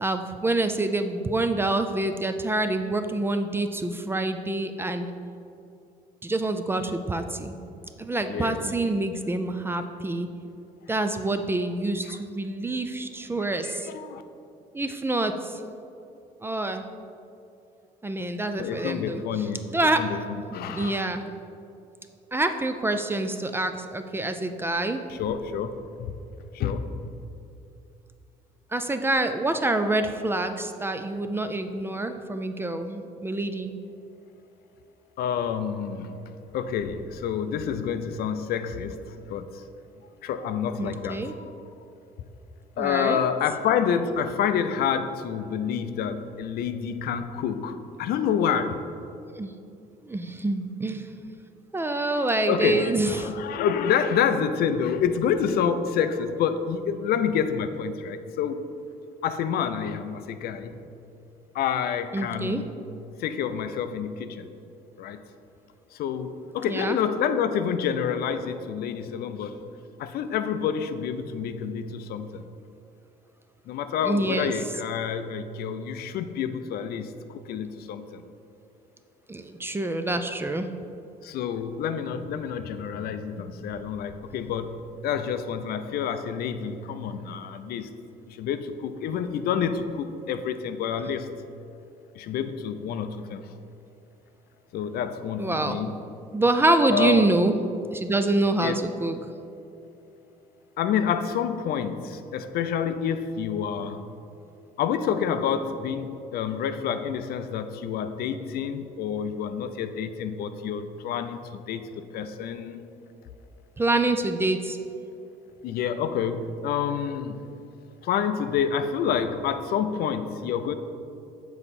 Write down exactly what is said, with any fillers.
I've when I say they're burned out, they, they're tired, they worked Monday to Friday and they just want to go out to a party. I feel like partying makes them happy. That's what they use to relieve stress. If not, oh, I mean, that's it for It can them be though. funny. Though It can be I, funny. yeah, I have few questions to ask. Okay, as a guy, Sure, sure, sure. as a guy, what are red flags that you would not ignore from a girl, my lady? Um. Okay, so this is going to sound sexist, but tr- I'm not like that. Okay, all Uh, right. I find it I find it hard to believe that a lady can cook. I don't know why. Oh my Okay, days. uh, that that's the thing though. It's going to sound sexist, but y- let me get to my point, right? So, as a man, I am as a guy, I Okay. can take care of myself in the kitchen, right? So, okay, let me not Yeah. let me not even generalize it to ladies alone, but I feel everybody should be able to make a little something. No matter whether you're a Yes. guy or a girl, you should be able to at least cook a little something. True. That's true. So let me not let me not generalize it and say I don't like. Okay, but that's just one thing. I feel as a lady, come on, uh, at least you should be able to cook. Even you don't need to cook everything, but at least you should be able to one or two things. So that's one for me. Wow. But how would you know she doesn't know how to If cook? I mean, at some point, especially if you are, are we talking about being um, red flag in the sense that you are dating or you are not yet dating, but you're planning to date the person? Planning to date. Yeah, okay. Um, planning to date, I feel like at some point you're going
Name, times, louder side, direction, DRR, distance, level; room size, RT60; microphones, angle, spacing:
voice 1, 0.0-5.1 6.2-7.5 8.0-10.3 10.9-13.9 14.7-15.6 16.4-16.9 18.0-19.5 19.7-20.2 20.7-21.2 22.3-25.0 28.7-33.7 40.8-41.3 42.8-43.2 49.3-49.5 50.0-51.2 51.7-53.3 62.1-62.6 66.7-67.0 74.0-74.5 79.3-80.7 95.4-95.8 96.3-97.6 97.9-99.2 113.8-114.8, right 2 dB, 15° right, 8 dB, 0.3 m, -26 dB
voice 2, 8.3-9.2 12.0-12.2 13.3-14.2 18.6-19.7 20.0-21.1 25.1-25.7 26.0-26.1 26.5-26.9 35.2-36.2 36.5-39.0 39.3-39.6 40.2-41.5 42.8-48.8 52.2-58.7 59.2-60.7 61.5-62.7 63.2-64.5 65.0-65.2 65.9-69.6 70.0-72.4 73.7-77.2 77.5-78.2 81.2-87.9 88.3-91.3 92.2-93.4 94.7-95.9 96.9-97.3 98.6-98.8 100.8-104.0 104.8-112.8 115.6-117.4 118.0-120.7, left 7 dB, 65° left, 10 dB, 0.5 m, -28 dB
7.1 x 4.3 x 4.2 m, 2.7 s
cardioid pair, 110°, 17 cm